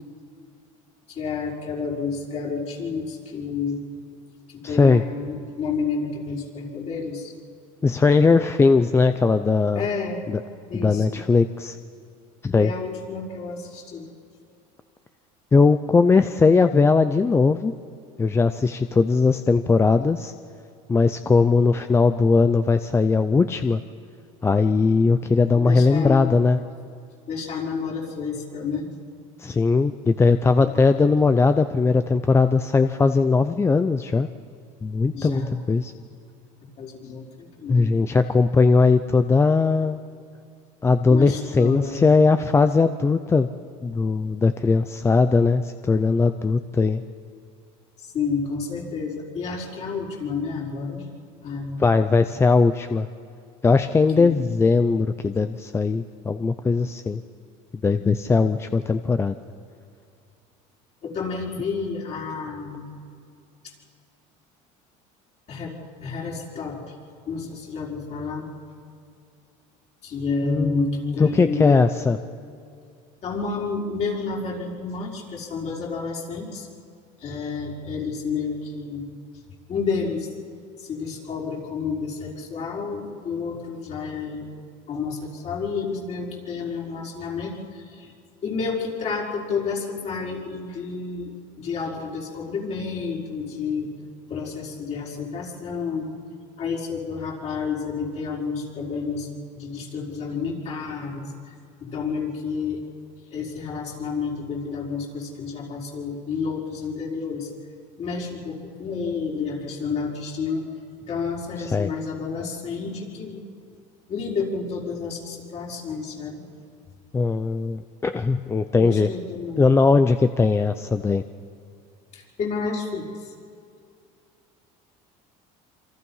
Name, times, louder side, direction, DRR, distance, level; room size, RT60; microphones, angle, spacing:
voice 1, 1.1-3.8 4.5-7.3 9.8-10.2 10.7-11.2 12.6-14.1 25.5-26.2 27.3-28.9 30.6-30.7 35.1-35.6 36.8-37.8 41.1-42.0 48.0-51.1 51.4-51.8 54.2-54.4 58.3-58.4 61.0-62.9 63.6-63.7 65.5-65.7 66.0-66.9 67.3-68.5 70.0-71.8 73.2-76.7 77.2-79.1 79.7-80.3 80.8-84.5 84.9-88.1 88.4-93.9 94.3-96.2 96.6-99.3 99.5-102.8 103.3-107.5 108.0-110.6 111.0-113.4 114.1-116.4 118.7-119.6 122.1-123.3, left 5 dB, 45° left, -3 dB, 5.1 m, -30 dB
voice 2, 4.6-5.0 7.8-9.8 10.3-10.4 10.7-11.8 12.4-12.7 15.5-17.7 18.2-20.3 20.9-23.8 24.4-26.6 29.4-34.3 34.8-35.9 37.7-40.0 40.8-43.5 43.8-47.0 51.8-53.1 53.6-57.2 57.8-59.3 70.4-72.2 111.7-111.9 117.1-119.1 119.6-121.2, left 4 dB, 15° left, 10 dB, 0.6 m, -19 dB
27.5 x 25.0 x 5.6 m, 2.3 s
cardioid pair, 125°, 16 cm